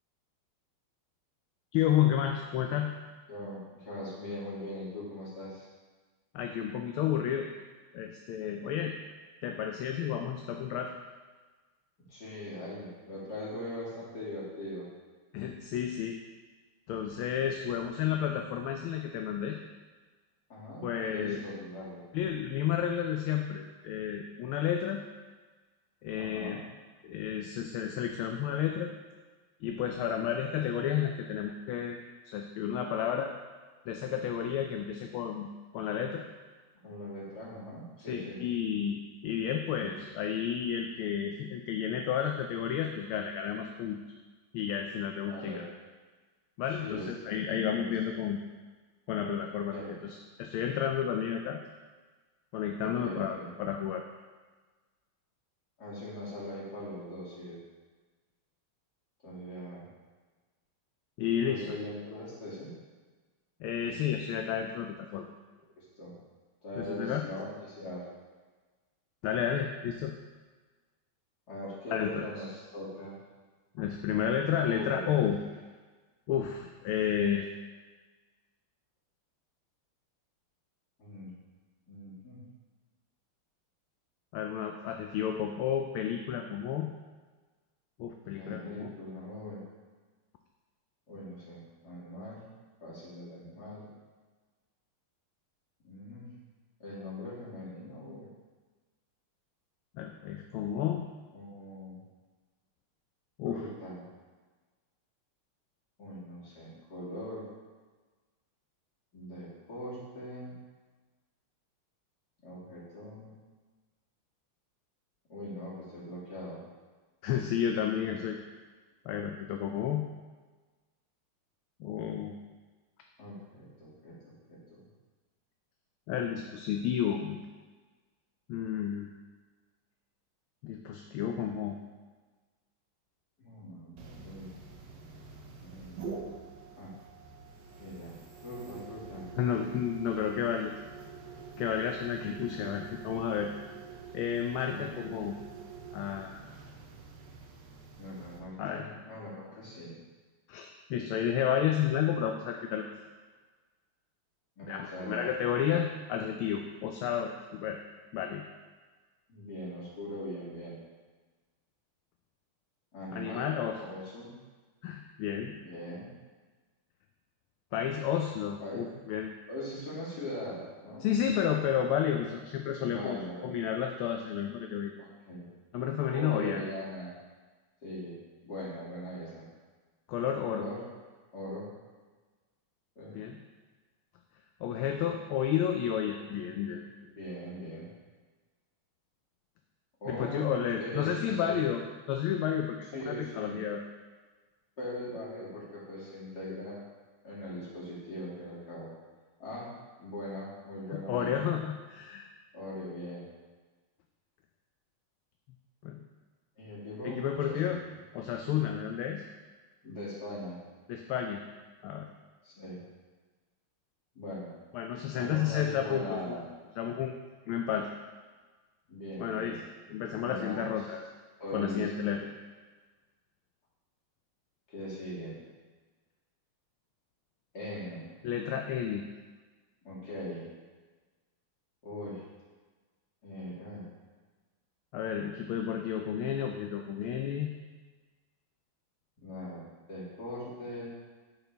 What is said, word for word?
¿Qué ojo, qué más? ¿Cómo estás? No, ¿qué más? Bien, muy bien. ¿Y tú cómo estás? Aquí un poquito aburrido. Este, oye, ¿te parecía si jugamos Stop un rato? Sí, dale. La otra vez fue bastante divertido. Sí, sí. Entonces, juguemos en la plataforma esa en la que te mandé. Ajá, listo, Pues, dale. sí, mismas reglas de siempre. Eh, una letra, eh, Ajá, eh, se- se- seleccionamos una letra y pues habrán varias categorías en las que tenemos que, o sea, escribir una palabra de esa categoría que empiece con, con la letra. con la letra, ajá. Sí, Sí, sí. y, y bien, pues ahí el que, el que llene todas las categorías, pues gana, gana más puntos. Y ya al final vemos quién gana. Dale. ¿Vale? Sí, Entonces listo, ahí, ahí me vamos viendo parece. con, con la plataforma también. Eh, Entonces estoy entrando también acá, ok, conectándome para, ok. para jugar. Hace una sala ahí para los dos, sí. Entonces ya. Y Entonces listo. tú ya entraste, ¿sí? Eh, sí, estoy acá dentro de la plataforma. Listo. Entonces Entonces acá, ya voy a iniciar. dale, dale, listo. A ver qué Vale, letra entonces, nos toca. es primera letra, letra O. Uy. Uf, eh, Mm, ujú. algún adjetivo con O, película con O. Uf, película con O. Película, uy. Uy, no sé. Animal, fácil el animal. Mm, el nombre femenino, uy. Vale, es con O. Oh, Uf, fruta, uy, no sé. Color, deporte, objeto. Uy, no, pues estoy bloqueado. sí, yo también estoy. A ver, objeto con O. O, Objeto, objeto, objeto. a ver, dispositivo. Mm, dispositivo con O. Mm, uy, mm, ah, sí, ya. Fruta, fruta. No, no creo que valga, que valga una que puse. A ver, vamos a ver. Eh, marca con O. Ah, No, la a ver, marca. Ah, la marca sí. listo, ahí dejé varias en blanco, pero vamos a ver qué tal nos fue. Veamos, primera Osado. categoría, adjetivo. Osado, súper válido. Bien, oscuro, bien, bien. Animal, Animal, oso. oso. Bien. Bien. País, Oslo. Uf, País. bien. Pues es una ciudad, Sí, ¿no? sí, pero, pero válido. Nosotros siempre solemos Vale, vale. combinarlas todas en la misma categoría. Ok. Nombre femenino, Uy, Oriana. Oriana. Sí, buena, buena esa. Color, oro. Color, oro. Eh, Bien. Objeto, oído y olla. Bien, bien. bien, bien. Dispositivo O OLED. No sé si es válido. X. No sé si es válido porque es como una Sí, sí. tecnología. Pero es válido porque pues se integra en el dispositivo al fin y al cabo. Ah, buena, muy buena Oreo. marca. Oreo, bien. Bueno, ¿Y equipo equipo deportivo, Osasuna? Osasuna. ¿De dónde es? De España. De España. A ver. Sí. Bueno, Bueno, sesenta vamos a sesenta puntos. igualar. Buscamos un, un empate. Bien, Bueno, listo. bien. Empecemos la siguiente ronda Vamos, con estoy la siguiente letra. listo. ¿Qué sigue? N. Letra N. Ok. Uy. Eh, eh. A ver, equipo deportivo con N, objeto con N. Nada. Deporte.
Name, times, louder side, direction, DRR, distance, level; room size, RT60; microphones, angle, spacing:
voice 1, 1.7-2.9 6.3-7.5 7.9-8.9 9.4-10.9 15.3-16.2 16.9-19.6 20.8-21.4 22.1-25.0 26.0-26.6 27.0-28.9 29.6-32.0 32.2-33.3 33.9-36.2 38.1-44.0 44.5-45.6 46.6-48.4 49.1-49.8 50.0-51.6 52.5-54.0 61.2-61.7 63.6-65.2 66.8-67.2 69.2-70.1 71.9-72.4 73.7-75.4 76.3-77.5 84.3-86.9 88.0-88.9 99.9-101.1 103.4-103.6 117.2-118.4 119.0-120.0 121.8-122.4 126.1-127.5 128.5-129.1 130.6-131.8 139.4-140.7 141.6-143.5 144.1-145.4 145.9-146.3 148.6-148.9 150.5-153.0 154.7-157.8 158.1-158.4 163.1-163.8 164.8-165.5 167.7-169.3 171.0-173.2 173.4-174.9 175.7-176.6 180.1-180.7 183.1-183.4 184.6-186.8 190.1-191.8 192.1-193.8 200.9-202.3 205.8-206.0 207.0-207.8 208.1-209.2 210.9-211.4 211.8-212.1 214.7-216.4 216.8-217.2 217.5-217.9 219.2-219.6 219.9-221.0 221.5-222.3 228.2-229.1 234.9-237.5, left 9 dB, 80° left, 3 dB, 1.4 m, -31 dB
voice 2, 3.3-5.7 12.1-14.9 20.5-22.0 26.1-26.6 30.5-30.6 36.8-38.4 39.7-39.9 45.1-45.6 46.8-47.9 49.7-50.0 52.8-53.5 55.8-57.6 59.2-59.9 61.4-62.7 65.8-66.1 66.6-68.1 71.5-73.2 74.6-75.2 81.0-81.3 81.9-82.4 88.3-89.6 91.1-92.5 92.8-93.9 95.8-96.3 96.8-98.3 101.3-102.0 103.4-104.0 106.0-107.5 109.1-110.6 112.4-113.3 115.3-116.6 118.0-118.2 123.2-124.9 133.4-134.5 135.6-136.1 136.8-136.9 137.8-138.1 138.4-139.3 142.3-142.7 144.6-145.1 148.0-149.9 154.6-155.3 159.3-160.8 162.9-163.5 163.8-164.4 165.6-166.1 168.6-168.9 169.5-171.1 172.8-173.5 175.0-175.5 176.1-177.1 177.8-178.1 178.4-179.5 180.5-180.8 181.3-181.7 183.0-183.3 186.1-186.5 187.2-187.9 190.0-191.6 192.9-193.6 194.8-196.8 197.2-198.9 199.4-199.7 200.0-201.5 202.5-203.3 206.6-207.8 209.8-210.6 212.4-212.8 214.1-214.5 215.1-216.4 218.9-219.6 220.2-220.7 221.4-222.2 224.7-225.4 227.5-228.1 229.8-230.5 231.8-232.2 233.2-233.9 235.2-235.3 239.2-240.8, left 1 dB, 45° left, -8 dB, 2.8 m, -41 dB
sound 1, 134.0-148.4, right 5 dB, 65° right, 1.4 m, -46 dB
12.0 x 4.5 x 3.4 m, 1.3 s
omnidirectional pair, 2.4 m